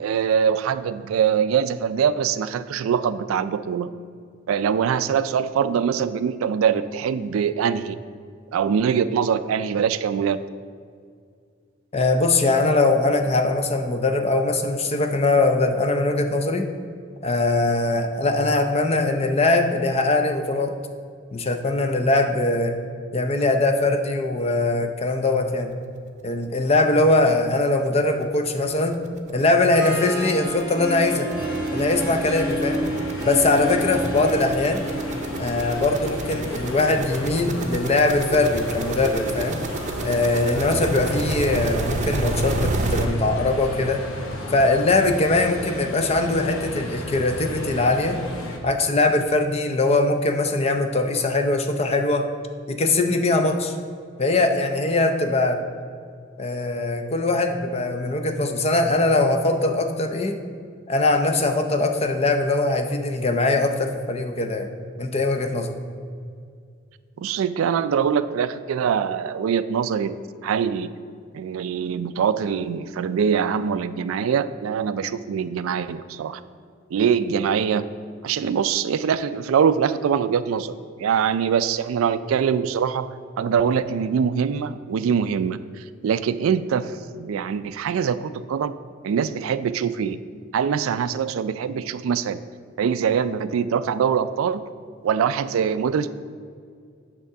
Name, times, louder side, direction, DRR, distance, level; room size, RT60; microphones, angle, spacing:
voice 1, 0.0-3.9 4.5-8.0 8.5-10.4 67.2-70.1 70.4-70.9 71.3-76.4 76.9-77.9 78.2-83.1 83.4-88.7 89.0-90.2 90.5-92.4 92.8-94.6 95.0-96.1, right 7 dB, 80° right, 13 dB, 0.3 m, -23 dB
voice 2, 11.9-16.7 17.2-20.7 21.3-22.7 23.1-25.7 26.2-29.0 29.3-31.3 31.7-32.9 33.2-34.8 35.4-39.6 40.0-44.0 44.5-48.2 48.6-52.2 52.7-53.7 54.2-55.6 56.4-60.4 60.9-64.7 65.0-65.7, left 2 dB, 30° left, 6 dB, 0.5 m, -21 dB
sound 1, 27.6-27.7 28.1-28.2 28.5-43.1, right 2 dB, 35° right, 0.6 m, -30 dB
Harp, 29.5-36.6, right 1 dB, 5° right, 1.7 m, -30 dB
sound 2, 31.3-48.6, left 1 dB, 90° left, 1.0 m, -34 dB
8.2 x 3.6 x 6.6 m, 2.2 s
head